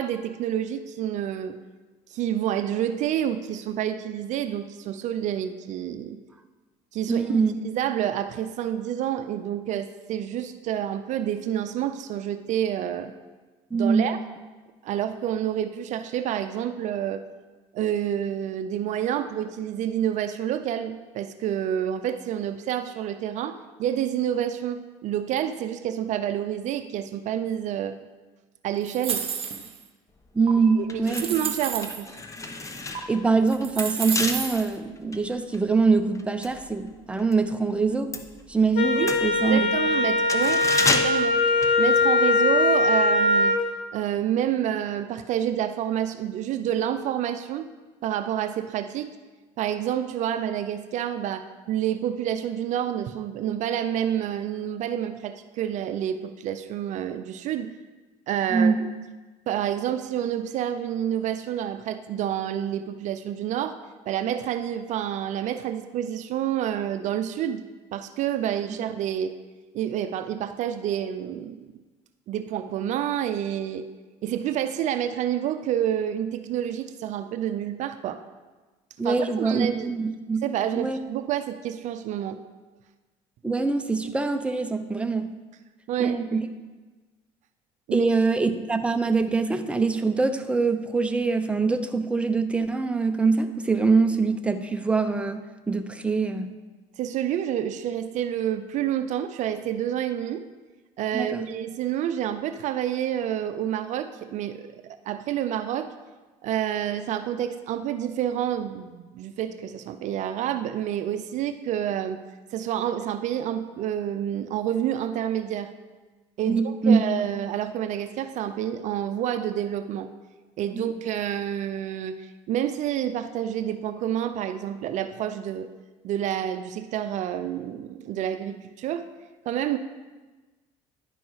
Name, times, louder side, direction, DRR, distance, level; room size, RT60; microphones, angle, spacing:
voice 1, 0.0-1.6 2.1-6.2 6.9-13.1 13.7-14.2 14.8-17.2 17.7-28.0 28.6-29.3 30.7-32.2 38.9-41.4 41.8-43.6 43.9-47.7 48.0-49.1 49.6-57.8 58.3-58.9 59.5-63.8 64.1-67.6 67.9-69.3 69.7-71.6 72.3-73.9 74.2-78.2 79.0-79.9 80.4-82.4 85.9-86.1 87.9-88.1 97.0-100.4 101.0-105.9 106.4-112.2 112.5-115.7 116.4-120.1 120.6-125.7 126.0-129.1 129.5-129.8, right 10 dB, 60° right, 10 dB, 0.5 m, -28 dB
voice 2, 7.1-7.6 13.7-14.1 30.3-31.4 33.1-38.1 38.5-40.1 58.5-58.8 68.7-68.8 79.0-80.4 80.8-81.0 83.4-85.3 86.0-86.5 87.9-96.5 101.1-101.4 116.4-117.0 120.7-120.9, right 4 dB, 10° right, 7 dB, 0.7 m, -24 dB
sound 1, 28.9-29.8 30.5-30.6 31.1-32.0 33.0-33.1 33.5-34.7, right 8 dB, 40° right, 1.0 m, -31 dB
Closet hanger, 30.2-30.4 30.8-37.4 37.7-42.4 42.6-42.8, left 3 dB, 20° left, 0.9 m, -32 dB
Wind instrument woodwind instrument, 38.8-43.6, left 2 dB, 65° left, 1.0 m, -21 dB
10.5 x 5.3 x 4.7 m, 1.3 s
supercardioid pair, 90°, 14 cm